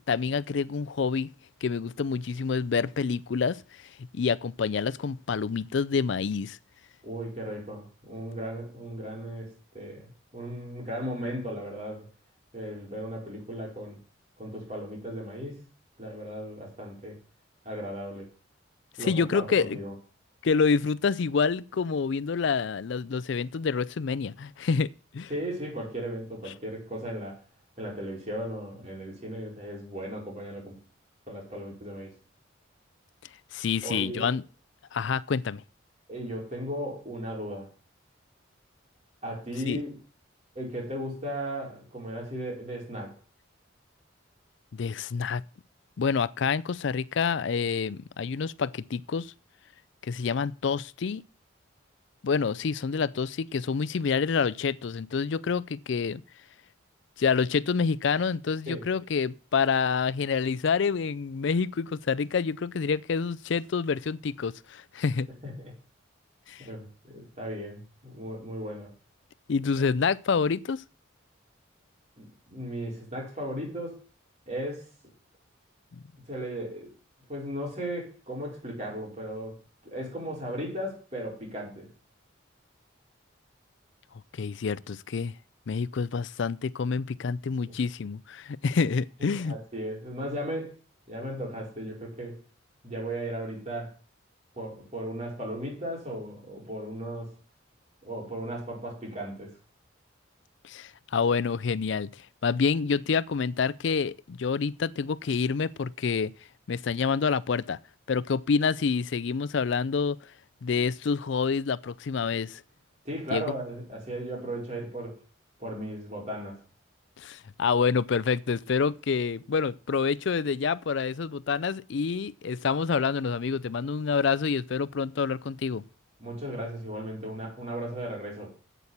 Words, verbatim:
También agrego un hobby que me gusta muchísimo es ver películas y acompañarlas con palomitas de maíz. Uy, qué rico. Un gran, un gran, este, un gran momento, la verdad. El ver una película con, con tus palomitas de maíz, la verdad, bastante agradable. Lo Sí, yo creo comparto que, contigo. que lo disfrutas igual como viendo la, los, los eventos de WrestleMania. Sí, sí, cualquier evento, cualquier cosa en la, en la televisión o en el cine es bueno acompañarlo con, con las palomitas de maíz. Sí, sí, yo... Oye, an- Ajá, cuéntame. eh, yo tengo una duda. ¿A Sí, ti eh, qué te gusta comer así de, de snack? de snack. Bueno, acá en Costa Rica eh, hay unos paqueticos que se llaman Tosti. Bueno, sí, son de la Tosti que son muy similares a los chetos. Entonces yo creo que, que sí, a los chetos mexicanos, entonces yo Sí. creo que para generalizar en, en México y Costa Rica, yo creo que sería que esos chetos versión ticos. Está bien, muy, muy bueno. ¿Y tus snacks favoritos? Mis snacks favoritos es, se le, pues no sé cómo explicarlo, pero es como sabritas, pero picantes. Ok, cierto, es que México es bastante, comen picante muchísimo. Así es. Es más, ya me, ya me antojaste. Yo creo que ya voy a ir ahorita por, por unas palomitas o, o por unos, o por unas papas picantes. Ah, bueno, genial. Más bien, yo te iba a comentar que yo ahorita tengo que irme porque me están llamando a la puerta. Pero ¿qué opinas si seguimos hablando de estos hobbies la próxima vez, Sí, Diego? claro, así yo aprovecho a ir por, por mis botanas. Ah, bueno, perfecto. Espero que, bueno, provecho desde ya para esas botanas y estamos hablándonos, amigos. Te mando un abrazo y espero pronto hablar contigo. Muchas gracias, igualmente. Una, un abrazo de regreso.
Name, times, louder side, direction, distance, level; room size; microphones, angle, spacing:
voice 1, 0.1-1.3 1.6-6.6 19.0-19.8 20.4-25.3 33.5-34.4 34.9-35.6 39.7-39.8 44.7-45.4 46.0-49.3 50.0-51.2 52.2-56.2 57.2-65.3 66.5-66.7 69.5-70.8 75.9-76.0 84.3-85.3 85.7-89.5 100.6-102.1 102.4-106.3 106.7-107.8 108.1-110.2 110.6-112.6 113.3-113.4 117.2-125.8, left 5 dB, 65° left, 0.4 m, -27 dB
voice 2, 7.0-12.1 12.5-14.0 14.4-15.6 16.0-17.2 17.6-18.3 19.0-19.9 25.3-27.4 27.8-30.8 31.3-32.1 33.8-34.3 36.1-37.7 39.2-39.9 40.5-43.1 58.7-58.8 65.4-65.7 66.6-68.9 72.2-74.0 74.5-74.9 76.3-76.9 77.3-79.6 79.8-81.9 89.2-90.7 91.1-92.4 92.8-93.9 94.5-97.3 98.0-99.6 113.0-115.2 115.6-116.6 126.2-128.5, equal, 35° right, 4.9 m, -36 dB
8.4 x 8.2 x 7.1 m
head